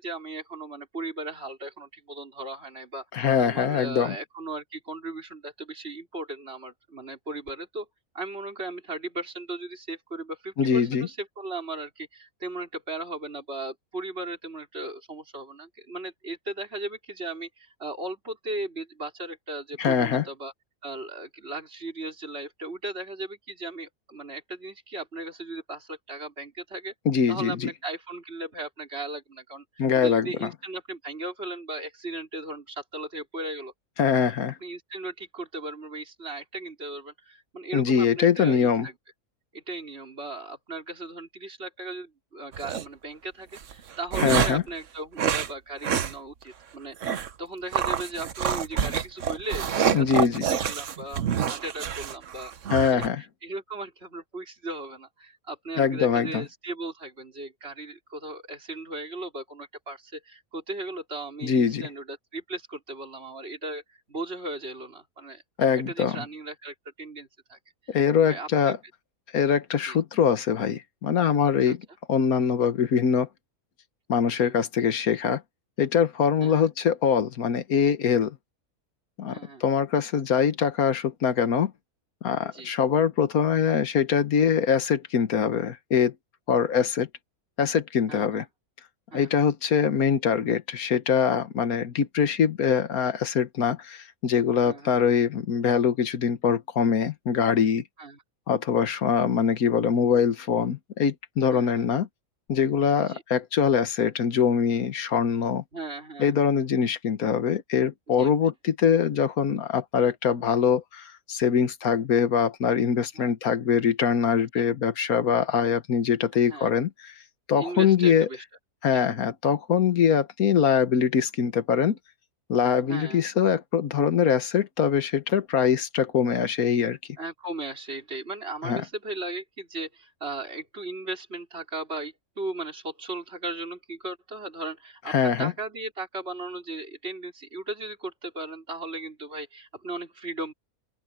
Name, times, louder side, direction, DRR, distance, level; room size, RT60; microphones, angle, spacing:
voice 1, 0.0-7.9 8.1-20.5 20.8-26.9 27.3-33.7 34.6-38.9 39.5-52.5 52.9-65.4 65.9-68.0 68.2-68.7 69.8-70.0 71.7-71.8 74.3-74.6 76.4-76.7 79.3-79.6 82.5-82.7 88.1-88.4 89.1-89.4 94.6-95.0 98.0-98.2 101.5-101.9 103.0-103.2 105.7-106.3 108.2-108.3 113.1-113.3 114.6-114.7 116.5-116.7 117.6-118.4 118.9-119.0 122.8-123.2 127.2-140.5, right 2 dB, 40° right, 5.2 m, -37 dB
voice 2, 3.1-4.2 10.6-11.1 19.8-20.2 27.0-27.7 29.8-30.3 34.0-34.6 37.7-38.9 44.2-44.6 49.9-50.4 52.7-53.2 55.8-56.4 61.4-61.8 65.6-66.2 67.9-68.8 69.3-73.3 74.1-75.4 75.8-78.4 79.2-81.7 82.2-86.1 86.5-87.1 87.6-88.5 89.1-97.8 98.5-102.1 102.5-105.6 106.2-117.1 117.5-118.3 118.8-122.0 122.5-127.0 128.6-128.8 135.1-135.5, left 7 dB, 75° left, 1.6 m, -23 dB
sound 1, 42.5-42.8 43.6-44.7 45.2-45.5 45.8-46.1 46.4-46.5 47.0-47.3 47.7-53.1, right 8 dB, 60° right, 1.2 m, -27 dB
open air
omnidirectional pair, 1.6 m